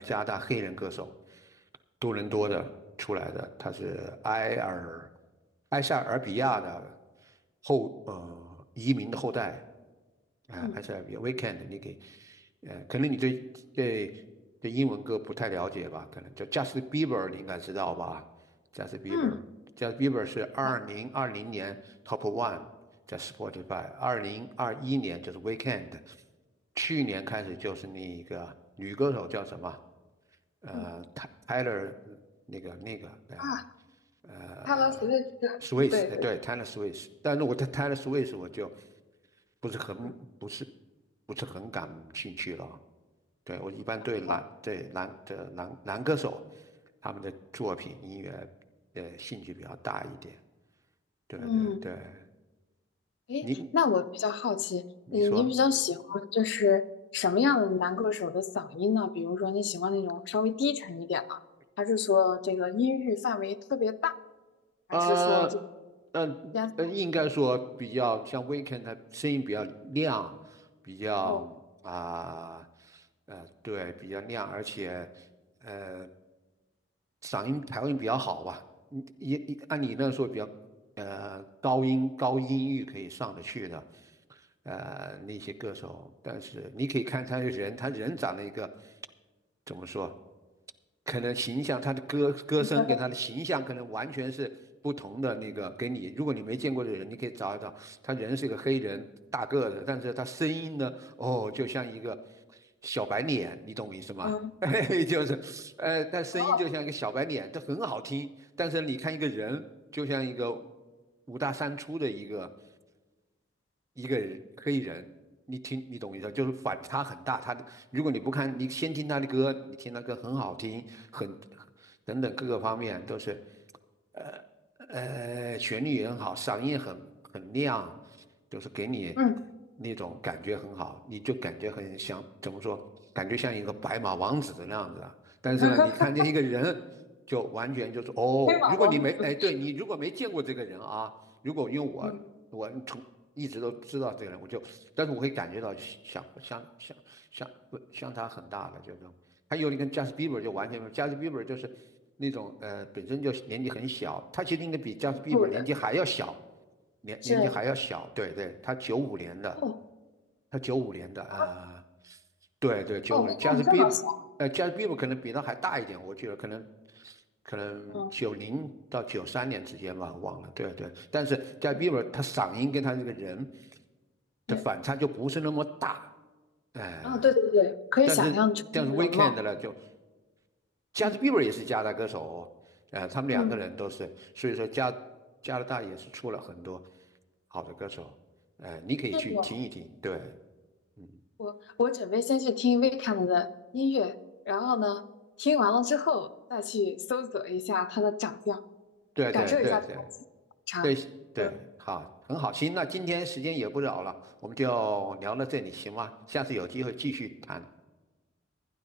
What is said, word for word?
加拿大黑人歌手，多伦多的出来的，他是埃尔埃塞俄比亚的后呃移民的后代，啊、呃，埃塞俄比亚 Weekend， 你给呃，可能你对对对英文歌不太了解吧？可能叫 Justin Bieber， 你应该知道吧 ？Justin Bieber，Justin、嗯、Bieber 是二零二零年 Top One 在 Spotify， 二零二一年就是 Weekend， 去年开始就是那个女歌手叫什么？呃 ，Taylor 那个那个啊，呃 ，Taylor Swift， 对 ，Taylor Swift， 但是我对 Taylor Swift 我就不是很不是不是很感兴趣了。对我一般对男对男的男男歌手他们的作品音乐呃兴趣比较大一点。对对、嗯、对。哎，那我比较好奇，你你比较喜欢就是什么样的男歌手的嗓音呢？比如说你喜欢那种稍微低沉一点的，还是说这个音域范围特别大，还是说就呃呃应该说比较像 Weekend， 他声音比较亮，比较啊、哦呃, 呃对比较亮，而且呃嗓音调音比较好吧。也按你那说比较呃高音高音域可以上得去的。呃，那些歌手，但是你可以看他的人，他人长了一个怎么说？可能形象，他的歌歌声跟他的形象可能完全是不同的那个。给你，如果你没见过的人，你可以找一找，他人是一个黑人，大个子，但是他声音呢，哦，就像一个小白脸，你懂我意思吗？嗯、就是，呃，但声音就像一个小白脸，这很好听。但是你看一个人，就像一个五大三粗的一个。一个黑人，你听，你懂意思，就是反差很大。他如果你不看，你先听他的歌，你听他歌很好听，很等等各个方面都是，呃呃，旋律也很好，嗓音也很很亮，就是给你那种感觉很好，你就感觉很像怎么说，感觉像一个白马王子的那样子。但是呢，你看见一个人，就完全就是哦，如果你没哎，对你如果没见过这个人啊，如果因为我我从一直都知道这个人，我就，但是我会感觉到像像像像相差很大的，就是他有一个 Justin Bieber 就完全没有 ，Justin Bieber 就是那种呃本身就年纪很小，他其实应该比 Justin Bieber 年纪还要小，年年纪还要小，对对，他九五年的，他九五年的啊、呃，对对九五年 ，Justin Bieber 呃 Justin Bieber 可能比他还大一点，我觉得可能。可能九零到九三年之间吧，忘了。对对，但是Justin Bieber他嗓音跟他这个人的反差就不是那么大，哎。啊，对对对，可以想象。但是 Weekend 了就，Justin Bieber也是加拿大歌手，呃，他们两个人都是，嗯、所以说加加拿大也是出了很多好的歌手，呃，你可以去听一听，对，嗯。我我准备先去听 Weekend 的音乐，然后呢。听完了之后，再去搜索一下他的长相，对对，感受一下对对 对, 对，好，很好。行，那今天时间也不早了，我们就聊到这里，行吗？下次有机会继续谈。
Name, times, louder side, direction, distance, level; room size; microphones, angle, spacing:
voice 1, 0.0-1.4 2.0-2.7 3.0-5.1 5.7-6.9 7.6-9.6 10.5-13.4 13.8-14.1 14.6-18.2 18.7-19.3 19.8-22.6 23.1-26.2 26.8-28.5 28.8-29.8 30.6-32.2 32.5-33.6 34.2-34.9 35.6-38.7 39.6-40.2 40.4-40.7 41.3-42.8 43.5-46.4 47.0-48.5 48.9-50.4 51.3-51.5 51.8-52.0 53.4-53.7 55.1-55.5 64.9-65.5 66.1-70.3 70.9-71.6 71.8-75.2 75.6-76.1 77.2-78.6 78.9-80.5 81.0-83.8 84.7-88.7 89.7-90.1 91.1-94.5 94.8-99.1 99.3-102.2 102.8-104.3 104.6-108.3 108.6-109.7 109.9-110.7 111.3-112.5 114.0-115.1 115.5-121.3 121.8-123.4 124.1-124.4 124.9-127.0 127.3-127.9 128.5-129.2 129.8-132.8 133.2-136.8 137.3-141.1 141.4-142.1 142.5-143.0 143.4-147.5 147.9-149.1 149.5-151.7 152.2-156.4 157.0-159.6 160.5-162.2 162.6-163.9 164.4-166.6 167.0-167.2 167.5-173.7 174.5-176.1 176.7-177.2 178.1-178.4 178.7-179.7 180.9-182.5 182.9-185.0 185.4-186.8 187.5-188.1 188.6-190.3 191.0-191.1 199.2-200.0 200.8-207.9, right 2 dB, 15° right, 0.4 m, -33 dB
voice 2, 34.7-35.6 35.9-36.2 40.0-40.1 44.3-44.4 51.4-51.8 53.3-53.5 53.7-54.8 55.1-56.8 57.1-61.4 61.8-64.1 64.9-65.5 66.5-66.7 71.2-71.4 92.8-93.0 104.2-104.5 106.3-106.6 129.2-129.4 135.6-136.3 138.5-139.1 139.4-139.5 142.0-142.2 155.3-155.6 157.2-157.5 159.6-159.8 161.3-161.5 163.1-164.1 167.9-168.1 174.5-174.6 177.0-179.3 181.0-181.2 183.3-183.6 189.1-189.5 191.4-193.5 193.7-194.2 194.5-195.0 195.4-198.6 199.3-199.8 200.7-200.9 201.4-201.5, left 6 dB, 65° left, 0.3 m, -27 dB
23.5 x 10.0 x 2.7 m
head